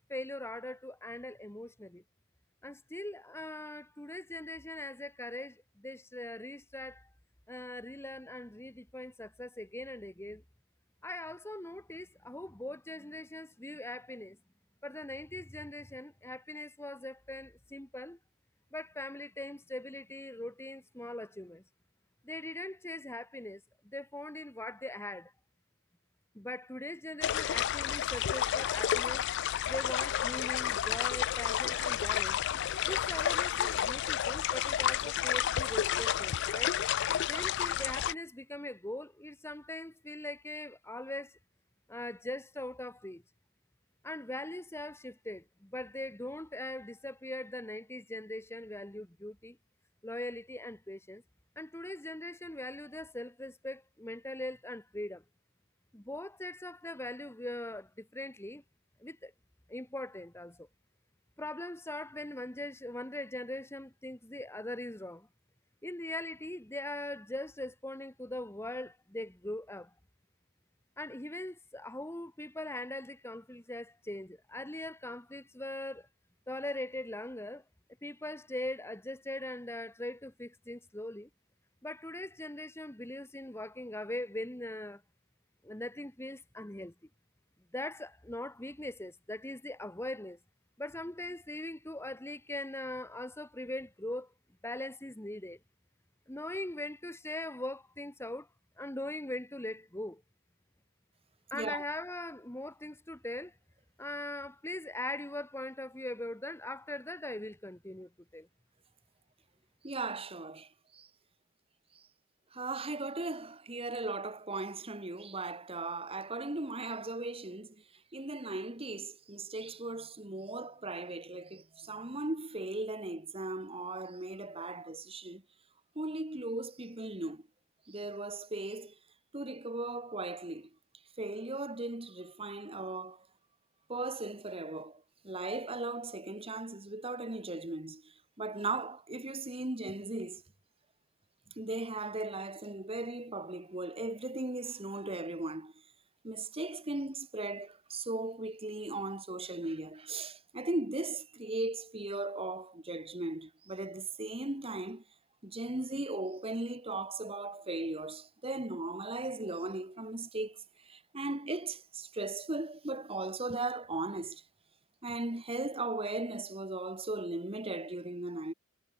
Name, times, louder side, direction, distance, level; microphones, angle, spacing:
voice 1, 0.1-2.0 2.6-7.1 7.5-10.4 11.0-14.4 14.8-18.2 18.7-21.6 22.2-25.3 26.3-29.2 29.6-32.4 32.8-36.8 37.3-41.4 41.9-43.2 44.0-49.6 50.0-51.2 51.6-55.2 55.9-58.6 59.0-59.3 59.7-60.7 61.4-65.3 65.8-69.9 71.0-76.1 76.5-77.6 78.0-81.3 81.8-85.0 85.6-86.9 87.7-90.4 90.8-94.3 94.6-95.6 96.3-98.5 98.8-100.2 101.5-103.5 104.0-108.5, left 1 dB, 10° left, 1.6 m, -41 dB
sound 1, 27.2-38.1, left 10 dB, 60° left, 0.3 m, -31 dB
voice 2, 101.5-101.8 109.8-110.7 110.9-111.1 112.5-117.8 118.1-125.4 126.0-127.4 127.9-128.9 129.3-130.7 131.2-133.2 133.9-138.0 138.4-140.4 141.6-145.7 146.2-155.0 155.4-160.6 160.9-164.4 165.0-168.5, right 2 dB, 30° right, 2.2 m, -37 dB
head